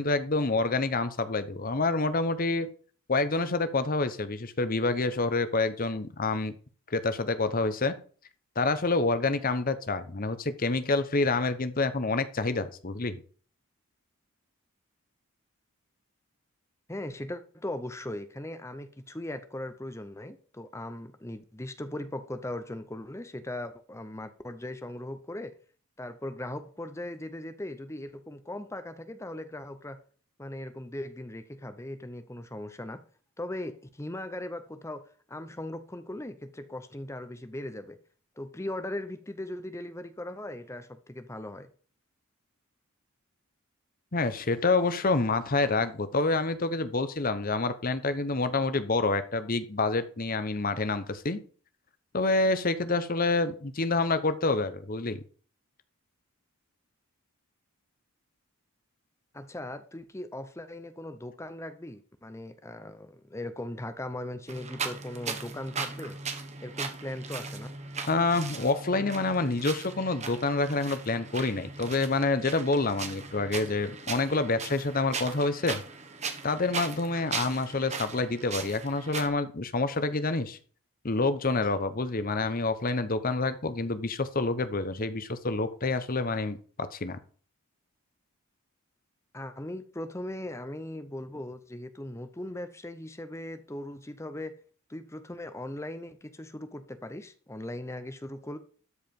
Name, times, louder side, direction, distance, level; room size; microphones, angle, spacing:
voice 1, 0.0-2.7 3.1-6.5 6.9-8.0 8.6-13.2 44.1-51.4 52.1-55.2 68.1-75.8 76.4-80.6 81.0-87.2, left 3 dB, 40° left, 0.9 m, -27 dB
voice 2, 16.9-25.5 26.0-30.0 30.4-33.0 33.4-35.0 35.3-38.0 38.4-41.7 59.3-66.2 66.6-67.7 89.3-94.6 94.9-98.6, left 1 dB, 15° left, 0.7 m, -39 dB
sound 1, 64.5-79.3, right 5 dB, 30° right, 1.4 m, -38 dB
13.0 x 4.9 x 5.3 m
head